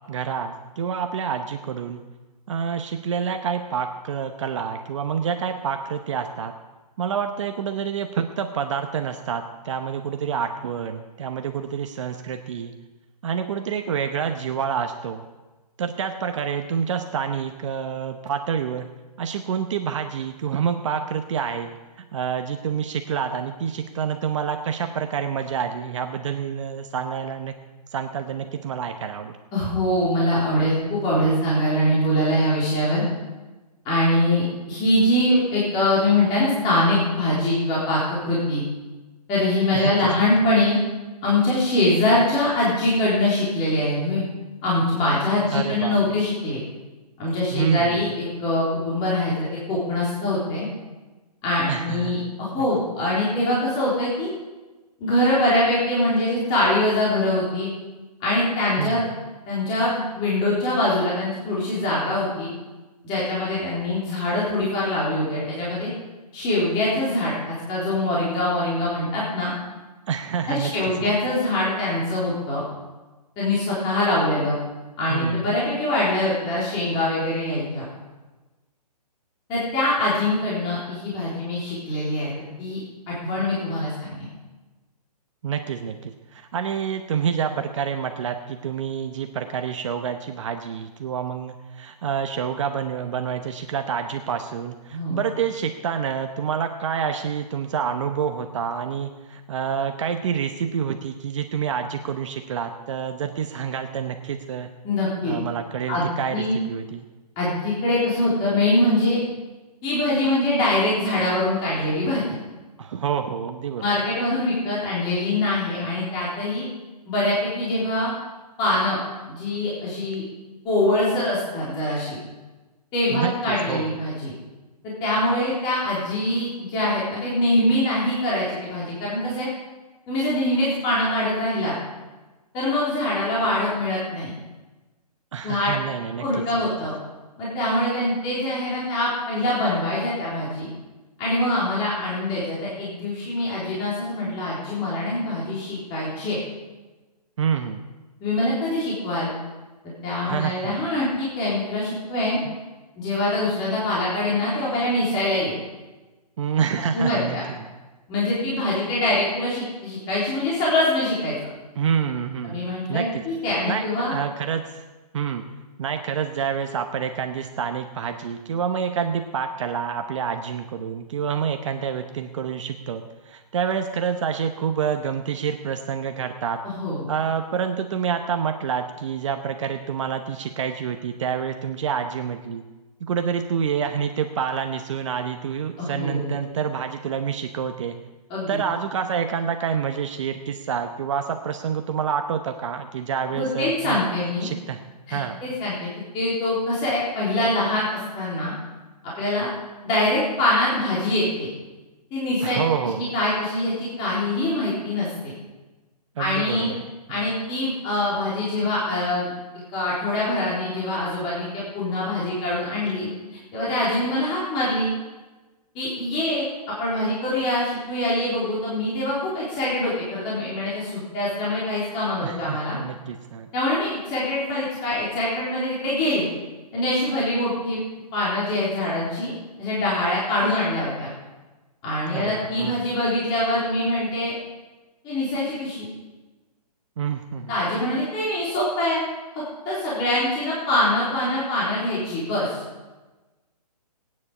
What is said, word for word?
घरात किंवा आपल्या आजीकडून अ, शिकलेल्या काही पाक अ, कला किंवा मग ज्या काही पाककृती असतात, मला वाटतंय कुठेतरी ते फक्त पदार्थ नसतात. त्यामध्ये कुठेतरी आठवण, त्यामध्ये कुठेतरी संस्कृती आणि कुठेतरी एक वेगळाच जिव्हाळा असतो. तर त्याच प्रकारे तुमच्या स्थानिक अ, पातळीवर अशी कोणती भाजी किंवा मग पाककृती आहे अ, जी तुम्ही शिकलात आणि ती शिकताना तुम्हाला कशाप्रकारे मजा आली? ह्याबद्दल अ, सांगायला नक्क सांगताल तर नक्कीच मला ऐकायला आवडेल. हो, मला आवडेल, खूप आवडेल सांगायला आणि बोलायला ह्या विषयावर. आणि ही जी एक अ, तुम्ही म्हणताय ना स्थानिक भाजी किंवा पाककृती, तर ही माझ्या नक्कीच, नक्कीच. लहानपणी आमच्या शेजारच्या आजीकडनं शिकलेली आहे. मी आमची माझ्या अरे आजीकडनं नव्हते बापरे! शिकले. आमच्या हं, हं. शेजारी एक अ, कुटुंब राहायचं. ते कोकणस्थ होते आणि हो नक्की. आणि तेव्हा कसं होतं, की घरं बऱ्यापैकी म्हणजे अशी चाळी-वजा घरं होती आणि त्यांच्या हं. त्यांच्या विंडोच्या बाजूला त्यांची थोडीशी जागा होती, ज्याच्यामध्ये त्यांनी झाडं थोडीफार लावली होती आणि त्याच्यामध्ये शेवग्याचं झाड, आजकाल जो मोरिंगा, मोरिंगा म्हणतात ना, त्या नक्कीच, शेवग्याचं नक्कीच. झाड त्यांचं होतं. त्यांनी स्वतः लावलेलं आणि ते हं. बऱ्यापैकी वाढलेलं होतं. त्याला शेंगा वगैरे यायच्या. तर त्या आजींकडनं ही भाजी मी शिकलेली आहे. तर ती आठवण मी तुम्हाला सांगेन. नक्कीच, नक्कीच. आणि तुम्ही ज्या प्रकारे म्हटलात, की तुम्ही जी प्रकारे शेवगाची भाजी किंवा मग अ, शेवगा बनव बनवायचं शिकलात आजीपासून. हो. बरं ते शिकताना तुम्हाला काय अशी तुमचा अनुभव होता आणि अ, काय ती रेसिपी होती, की जी तुम्ही आजीकडून शिकलात? तर जर ती सांगाल तर नक्कीच अ, नक्कीच. मला कळेल, की काय आजी रेसिपी होती? आजीकडे कसं होतं मेन म्हणजे ही भाजी म्हणजे डायरेक्ट झाडावरून काढलेली भाजी. हो, हो. अगदी बरोबर. मार्केटमधून विकत आणलेली नाही आणि त्यातही बऱ्यापैकी जेव्हा पानं जी अशी कोवळसर असतात जराशी, तेव्हाच नक्कीच. हो, काढलेली हो. भाजी. तर त्यामुळे त्या आजी ज्या आहेत ना, ते नेहमी नाही करायची ती भाजी. कारण कसं आहे, तुम्ही जर नेहमीच पानं काढत राहिलात, तर मग झाडाला वाढ मिळत नाही. झाड नाही, नाही. नक्कीच, खुरटं होतं. नक्कीच. मग त्यामुळे त्या ते जे आहे ना, त्या पहिल्या बनवायच्या त्या भाजी आणि मग आम्हाला आणून द्यायच्या. तर एक दिवशी मी आजींना असंच म्हटलं, "आजी मला ना ही भाजी शिकायची आहे. हं, हं. तुम्ही मला कधी शिकवाल?" तर त्या म्हणालेल्या, "हां, ठीक आहे, मी तुला शिकवेन. जेव्हा आता दुसऱ्यांदा पाला काढेन ना, तेव्हा मला निसायला ये." अशा बरं का. नक्कीच. म्हणजे ती भाजी काही डायरेक्ट तुला शिक शिकायची म्हणजे सगळंच मी शिकायचं. हं, तर मी हं. म्हटलं, नक्कीच. "ठीक आहे." आणि नाही तेव्हा अ, खरंच हं. नाही खरंच ज्यावेळेस आपण एखादी स्थानिक भाजी किंवा मग एखादी पाककला आपल्या आजींकडून किंवा मग एखाद्या व्यक्तींकडून शिकतो, त्यावेळेस खरंच असे खूप अ, गमतीशीर प्रसंग घडतात. हो. अ, परंतु तुम्ही आता म्हटलात, की ज्या प्रकारे तुम्हाला ती शिकायची होती, त्यावेळेस तुमची आजी म्हटली, की "कुठेतरी तू ये आणि ते पाला निसून आधी तू सण हो. नंतर भाजी तुला मी शिकवते." तर अगदी. अजून असा एखादा काही मजेशीर किस्सा किंवा असा प्रसंग तुम्हाला आठवतो का, की हो, ज्यावेळेस अ, तेच तुम्ही सांगते मी. शिकता हां. तेच सांगते, की ते तो कसं आहे पहिला लहान असताना आपल्याला डायरेक्ट पानात भाजी येते. ती हो, निसायची हो. कशी, काय कशी ह्याची काहीही माहिती नसते. अगदी आणि बरोबर. आणि ती अ, भाजी जेव्हा अ, एक आठवड्याभराने जेव्हा आजोबांनी ते पुन्हा भाजी काढून आणली, तेव्हा त्या आजीने मला हाक मारली, की "ये, आपण भाजी करूया, शिकूया, ये बघू." तर मी तेव्हा खूप एक्सायटेड होते. खरं तर मे महिन्याच्या सुट्ट्या असल्यामुळे काहीच कामं नव्हती आम्हाला. नक्कीच. हां. त्यामुळे मी एक्सायटेड एक्साइटमेंटमध्ये तिकडे गेले. त्यांनी अशी भली मोठी पानं जी आहेत झाडांची, त्याच्या डहाळ्या काढून आणल्या होत्या. आणि अरे आता वाह! ती हं. भाजी बघितल्यावर मी म्हणते, "ही निसायची कशी?" हं, हं. तर आजी म्हणाली, "काही नाही, सोपं आहे. फक्त सगळ्यांची ना पानं, पानं, पानं घ्यायची बस."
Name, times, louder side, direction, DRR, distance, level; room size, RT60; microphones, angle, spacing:
voice 1, 0.1-2.0 2.5-6.5 7.0-12.7 13.2-15.2 15.8-18.9 19.2-21.7 22.0-27.5 27.9-29.4 39.7-40.1 45.5-46.0 47.5-48.0 51.7-52.2 52.6-52.7 58.8-59.0 70.1-70.7 71.0-71.1 75.1-75.4 85.4-104.7 105.2-107.1 112.8-113.8 123.1-124.1 135.3-136.7 147.4-147.8 150.2-150.8 152.4-152.5 156.4-157.7 161.8-163.2 163.7-164.8 165.1-165.4 165.8-176.6 177.1-182.6 183.0-188.0 188.5-194.0 194.4-194.8 195.1-195.4 202.4-203.0 206.2-206.8 207.1-207.2 222.2-223.5 232.1-232.9 237.0-237.5, right 7 dB, 50° right, 6 dB, 0.9 m, -27 dB
voice 2, 29.5-33.0 33.9-38.6 39.3-40.8 41.2-44.2 44.6-46.6 47.2-49.3 49.7-50.7 51.4-54.3 55.0-57.7 58.2-59.0 59.5-62.5 63.0-65.9 66.3-69.5 70.5-72.6 73.4-74.6 75.0-77.9 79.5-82.3 82.6-82.8 83.1-84.3 94.9-95.2 104.8-105.4 105.9-106.6 107.4-109.2 109.8-112.2 113.8-116.7 117.1-118.1 118.6-119.0 119.3-120.2 120.6-122.2 122.9-124.3 124.8-129.5 130.1-131.8 132.5-134.3 135.4-135.7 136.2-136.9 137.4-140.7 141.2-146.4 148.2-149.3 149.8-152.4 153.0-155.6 156.9-157.4 158.1-161.4 162.5-164.2 176.6-177.1 185.8-186.3 188.3-188.6 193.3-194.5 195.1-195.9 196.1-198.5 199.2-199.5 199.8-201.5 202.1-202.6 203.0-205.3 206.2-206.7 207.1-209.4 209.7-213.1 213.5-214.9 215.8-216.5 216.8-222.8 223.5-226.3 226.7-227.8 228.1-229.3 229.6-231.1 231.8-234.3 235.0-235.9 237.5-239.0 239.3-242.6, left 1 dB, 20° left, -7 dB, 3.6 m, -23 dB
18.0 x 9.7 x 4.9 m, 1.2 s
hypercardioid pair, 150°, 21 cm